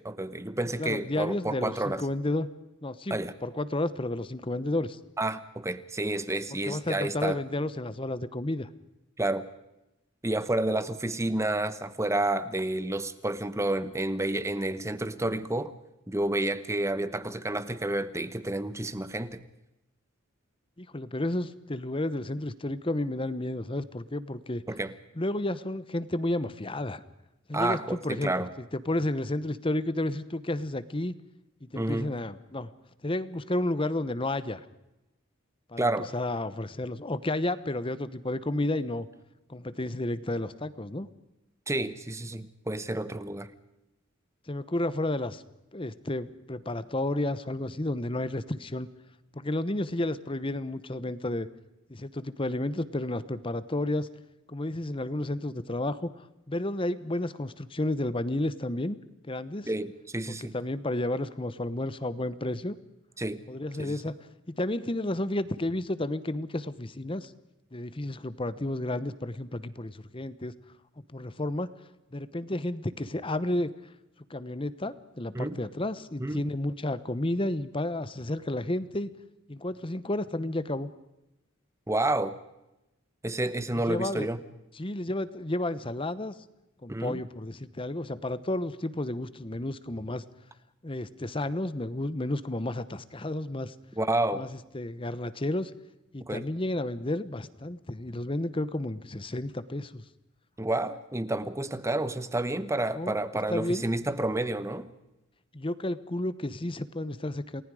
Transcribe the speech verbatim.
Ok, ok. Yo pensé Claro, que por, diarios por de los cuatro cinco horas. vendedores. No, sí, Ah, ya. por cuatro horas, pero de los cinco vendedores. Ah, ok. Sí, es, es- sí, Porque es, vas a ahí tratar de está. venderlos en las horas de comida. Claro. Y afuera de las oficinas, afuera de los, por ejemplo, en, en, Bella- en el centro histórico, yo veía que había tacos de canasta y que, había, y que tenían muchísima gente. Híjole, pero esos de lugares del centro histórico a mí me dan miedo, ¿sabes por qué? Porque ¿Por qué? luego ya son gente muy amafiada. O sea, Ah, llegas tú, co- por sí, ejemplo, te, claro. te pones en el centro histórico y te van a decir, ¿tú qué haces aquí? Y te empiezan Ujú. a... No, tenía que buscar un lugar donde no haya para Claro. empezar a ofrecerlos. O que haya, pero de otro tipo de comida y no competencia directa de los tacos, ¿no? Sí, sí, sí, sí. Puede ser otro lugar. Se me ocurre afuera de las este, preparatorias o algo así, donde no hay restricción, porque los niños sí ya les prohibieron mucha venta de, de cierto tipo de alimentos, pero en las preparatorias, como dices, en algunos centros de trabajo, ver donde hay buenas construcciones de albañiles también, grandes, Sí, sí, sí, porque sí. también para llevarlos como a su almuerzo a buen precio, Sí, podría sí, ser sí, esa. sí. Y también tienes razón, fíjate que he visto también que en muchas oficinas de edificios corporativos grandes, por ejemplo aquí por Insurgentes o por Reforma, de repente hay gente que se abre su camioneta en la parte de Mm, atrás y tiene mm. mucha comida y va, se acerca a la gente y, en cuatro o cinco horas también ya acabó. Wow. Ese, ese no Les lo he lleva, visto les- yo. sí, les lleva, lleva ensaladas con pollo, Mm, por decirte algo, o sea, para todos los tipos de gustos, menús como más este, sanos, menús, menús como más atascados, más, más wow. este, garnacheros, y Ok. también llegan a vender bastante, y los venden creo como en sesenta pesos. Wow. Y tampoco está caro. O sea, está bien para, No, para, para el está bien. oficinista promedio, ¿no? Yo calculo que sí se pueden estar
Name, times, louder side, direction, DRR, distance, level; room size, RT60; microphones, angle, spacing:
voice 1, 0.0-2.0 3.1-3.3 5.2-7.4 9.2-9.5 10.2-15.7 16.1-19.4 24.7-24.9 27.5-28.5 31.8-32.1 35.8-36.1 41.7-43.5 59.7-60.5 63.2-63.4 63.8-64.0 75.3-75.6 76.2-76.4 81.9-82.4 83.2-84.4 86.9-87.2 94.0-94.4 96.3-96.5 100.6-104.9, right 1 dB, 15° right, 13 dB, 1.0 m, -30 dB
voice 2, 0.8-2.5 2.8-5.0 6.6-8.7 20.8-24.6 25.2-27.0 27.5-28.3 28.7-31.1 31.6-32.7 33.0-34.6 35.7-39.1 39.5-41.1 44.5-45.4 45.7-48.9 49.3-51.5 51.9-54.1 54.5-56.1 56.5-59.0 59.2-59.7 60.3-62.8 63.5-64.2 64.6-67.3 67.7-70.5 71.1-71.7 72.1-73.7 74.3-79.1 79.5-80.9 83.7-84.3 84.8-86.3 86.8-90.2 90.8-93.7 94.3-95.7 96.1-100.0 102.9-103.2 103.5-103.9 105.5-107.6, left 1 dB, 25° left, 14 dB, 1.0 m, -31 dB
29.0 x 19.5 x 4.9 m, 0.91 s
head